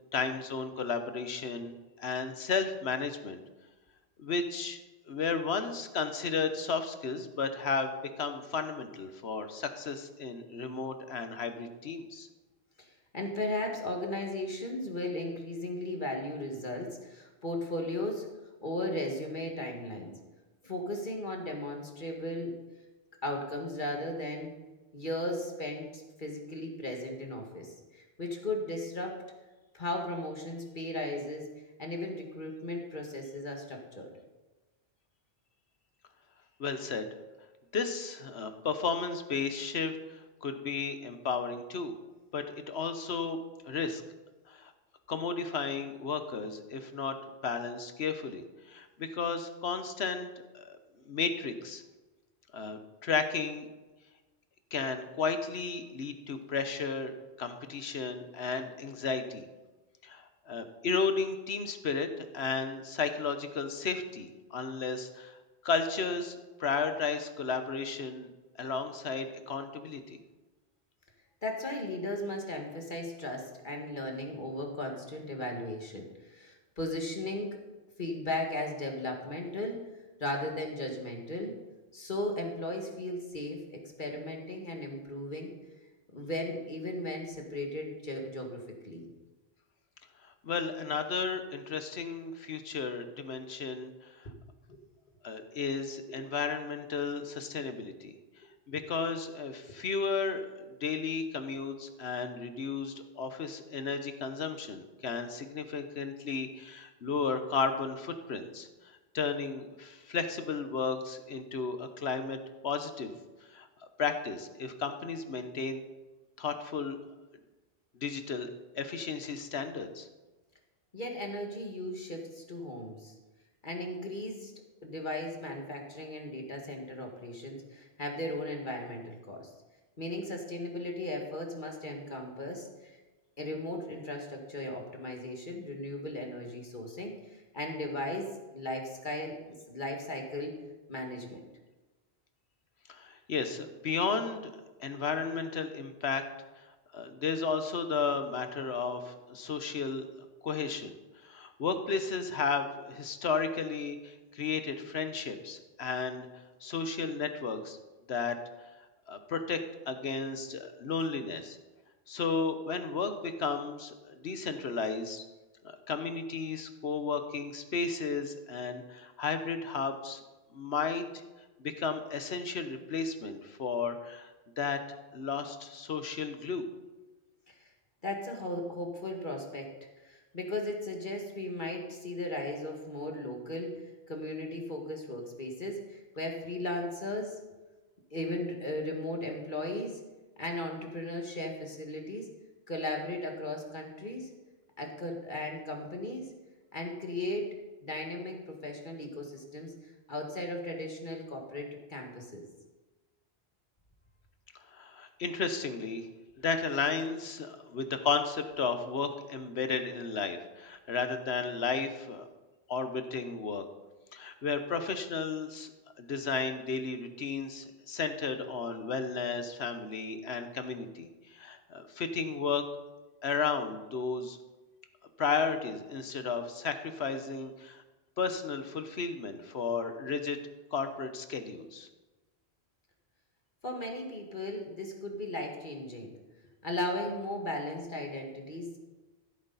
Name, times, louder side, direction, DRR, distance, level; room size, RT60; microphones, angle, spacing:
voice 1, 0.1-3.4 4.2-4.8 5.1-12.3 36.6-37.1 37.7-40.0 40.4-41.9 42.3-43.4 43.7-44.0 44.5-44.7 45.1-47.2 47.4-50.3 50.5-50.8 51.1-51.8 52.5-53.7 54.7-59.5 60.0-65.4 65.6-68.3 68.6-70.2 90.2-94.3 95.2-98.1 98.7-108.7 109.1-112.4 112.6-113.1 113.5-113.7 114.0-115.8 116.4-117.0 117.9-120.1 142.9-144.5 144.8-146.2 146.9-150.1 150.4-150.9 151.2-156.3 156.6-157.8 158.1-158.4 159.1-159.6 159.9-161.6 162.1-165.2 165.9-170.2 170.5-171.0 171.6-174.8 175.1-176.6 204.7-206.1 206.4-212.3 212.7-213.7 214.1-215.7 216.0-222.7 223.2-224.4 225.2-227.8 228.2-230.4 230.7-231.9, left 5 dB, 75° left, 9 dB, 1.2 m, -33 dB
voice 2, 12.8-18.3 18.6-20.1 20.6-22.6 23.2-24.5 24.9-29.2 29.7-31.5 31.8-34.1 71.4-77.6 78.0-79.8 80.2-81.5 81.9-85.5 86.1-89.0 94.7-94.8 96.1-96.2 99.7-99.8 120.9-123.1 123.6-124.5 124.8-129.5 130.0-133.0 133.4-139.4 139.7-140.6 140.9-141.4 177.5-177.7 178.0-179.7 180.0-183.7 184.1-187.3 188.1-190.0 190.4-192.3 192.7-194.3 194.8-196.3 196.7-202.5 233.6-236.1 236.6-238.8, left 1 dB, 50° left, 2 dB, 1.9 m, -36 dB
15.0 x 8.5 x 4.0 m, 1.2 s
omnidirectional pair, 1.1 m